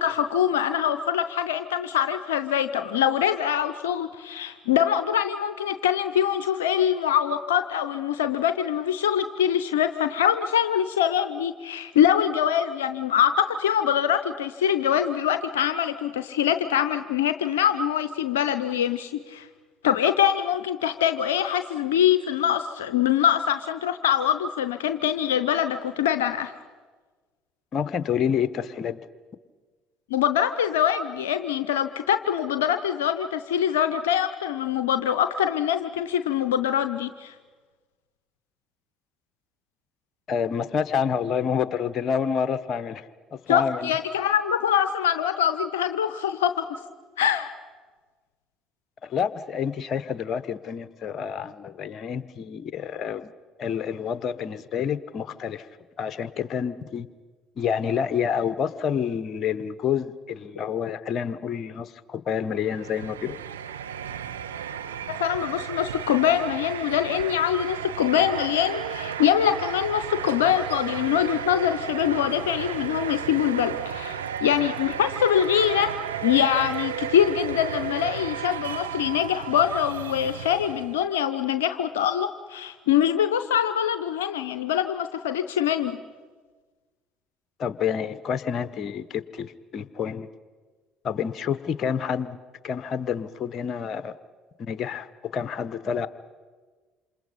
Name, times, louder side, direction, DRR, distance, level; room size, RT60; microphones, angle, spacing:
voice 1, 0.0-19.5 19.8-26.5 30.1-37.3 43.5-46.7 47.2-47.5 65.1-75.9 76.2-86.0, left 9 dB, 75° left, 10 dB, 0.7 m, -24 dB
voice 2, 27.7-29.0 40.3-43.1 43.3-43.9 49.0-53.3 53.6-55.7 56.0-57.1 57.6-63.4 87.6-90.3 91.0-92.4 92.6-94.1 94.6-96.1, left 7 dB, 45° left, 14 dB, 1.0 m, -28 dB
sound 1, 62.5-81.0, right 9 dB, 80° right, 0.7 m, -34 dB
27.5 x 27.0 x 5.5 m, 1.4 s
figure-of-eight pair, 55°, 0 cm